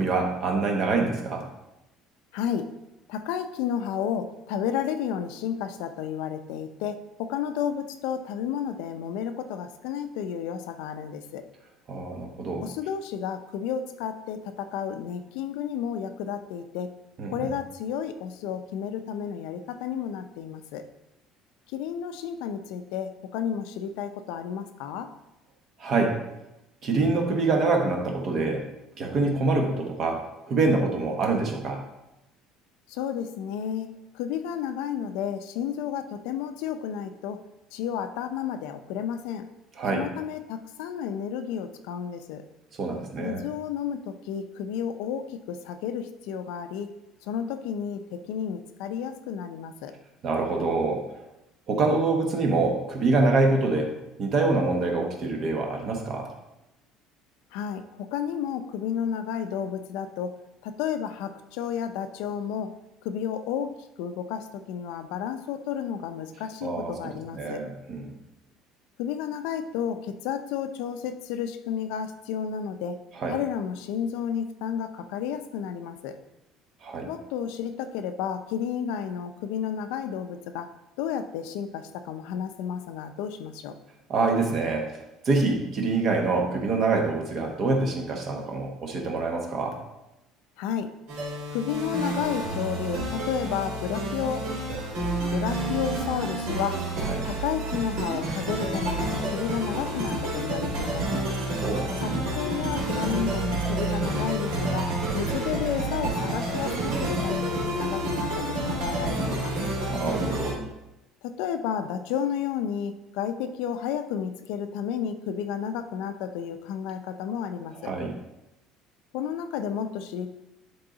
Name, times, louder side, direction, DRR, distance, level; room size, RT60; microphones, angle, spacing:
voice 1, 0.0-1.5 11.9-12.6 17.2-17.5 25.8-26.1 26.8-28.6 29.0-30.2 30.5-31.8 39.8-40.0 42.8-43.4 50.2-51.0 51.7-53.9 54.2-56.3 66.6-68.2 73.2-73.4 76.8-77.1 84.1-84.8 85.2-89.8 97.1-97.2 101.6-102.4 106.9-107.1 109.9-110.6 117.8-118.1, right 3 dB, 35° right, 2 dB, 1.1 m, -25 dB
voice 2, 2.3-2.7 3.1-11.4 12.6-16.9 17.3-20.8 21.7-25.1 32.9-33.9 34.1-37.4 37.7-39.5 39.9-42.4 43.2-46.9 47.2-49.9 57.5-60.3 60.6-62.7 63.0-63.7 64.0-67.6 69.0-73.0 73.3-76.1 77.1-80.7 81.0-83.7 90.6-90.9 91.5-94.5 95.3-96.8 97.2-101.2 102.0-109.5 111.2-117.9 119.1-120.3, left 8 dB, 80° left, 8 dB, 0.6 m, -32 dB
sound 1, 91.1-110.5, right 1 dB, 65° right, 2.6 m, -29 dB
10.5 x 3.9 x 3.9 m, 0.93 s
cardioid pair, 175°, 0 cm